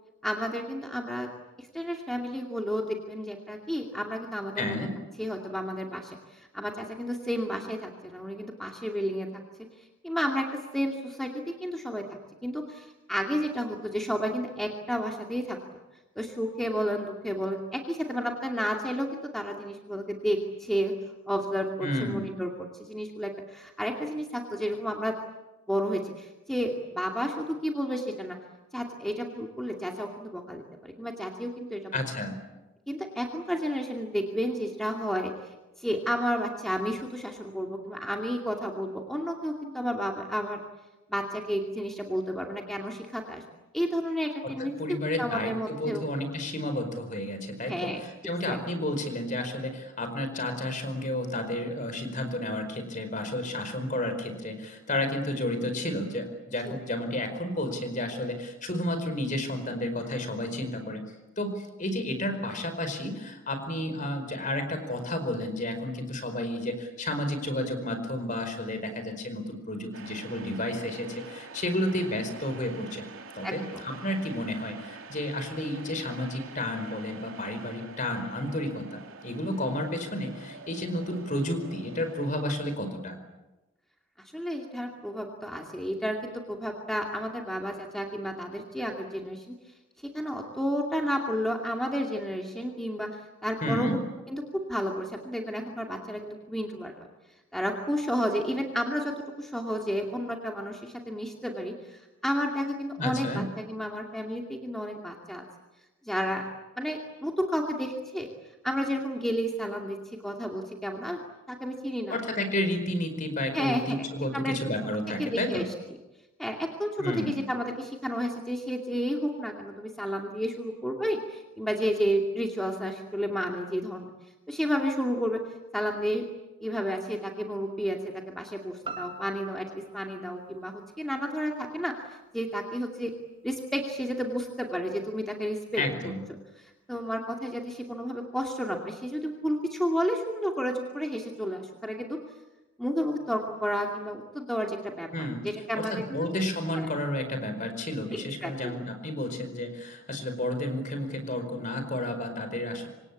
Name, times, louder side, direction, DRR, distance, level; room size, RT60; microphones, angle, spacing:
voice 1, 0.2-1.3 1.6-4.7 5.2-9.4 10.0-12.0 12.4-15.6 16.2-20.9 21.3-22.5 22.8-25.1 25.7-28.4 28.7-31.9 32.9-35.3 35.8-40.6 41.1-43.4 43.7-46.0 47.7-48.0 48.5-48.6 56.6-56.8 71.1-71.2 73.4-73.8 84.3-89.5 90.0-93.1 93.4-94.0 94.3-97.1 97.5-105.4 106.0-106.5 106.8-108.3 108.6-111.2 111.5-112.2 113.5-114.1 114.3-114.6 115.2-115.7 116.4-124.1 124.5-125.4 125.7-126.2 126.6-131.9 132.3-133.1 133.4-135.8 136.6-142.2 142.8-146.3 146.7-146.9 148.1-148.8, equal, ahead, 1 dB, 2.4 m, -31 dB
voice 2, 4.6-5.0 21.8-22.2 31.9-32.4 44.6-73.0 73.3-83.2 93.6-94.0 103.0-103.4 112.1-115.6 117.0-117.4 135.7-136.2 145.1-145.4 145.8-152.9, left 1 dB, 35° left, 8 dB, 4.9 m, -31 dB
sound 1, 69.9-82.4, right 4 dB, 75° right, 3.3 m, -46 dB
sound 2, 128.8-132.9 133.4-133.5, right 2 dB, 25° right, 1.3 m, -45 dB
27.0 x 26.0 x 8.6 m, 1.1 s
head